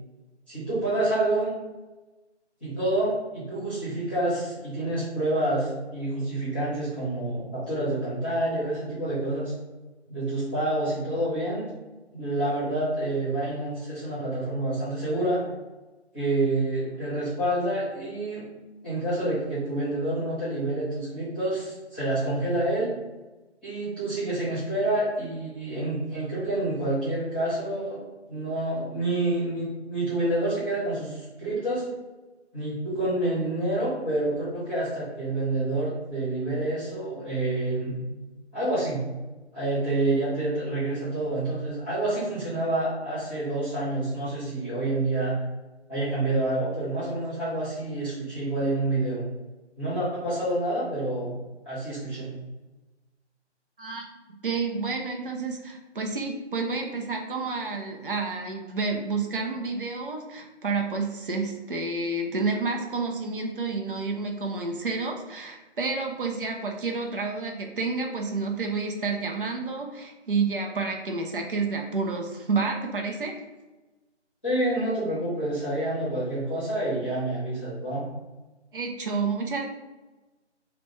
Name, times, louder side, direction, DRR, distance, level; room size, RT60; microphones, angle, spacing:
voice 1, 0.5-1.5 2.6-9.5 10.1-11.7 12.1-15.4 16.1-18.4 18.8-22.9 23.6-28.0 28.3-31.8 32.5-38.0 38.5-39.1 39.5-45.4 45.9-49.2 49.8-51.3 51.6-52.3 74.4-78.0, right 1 dB, 10° left, -12 dB, 0.9 m, -28 dB
voice 2, 54.4-73.3 78.7-79.7, right 4 dB, 50° right, 2 dB, 0.5 m, -29 dB
4.9 x 2.2 x 3.0 m, 1.1 s
figure-of-eight pair, 165°, 35 cm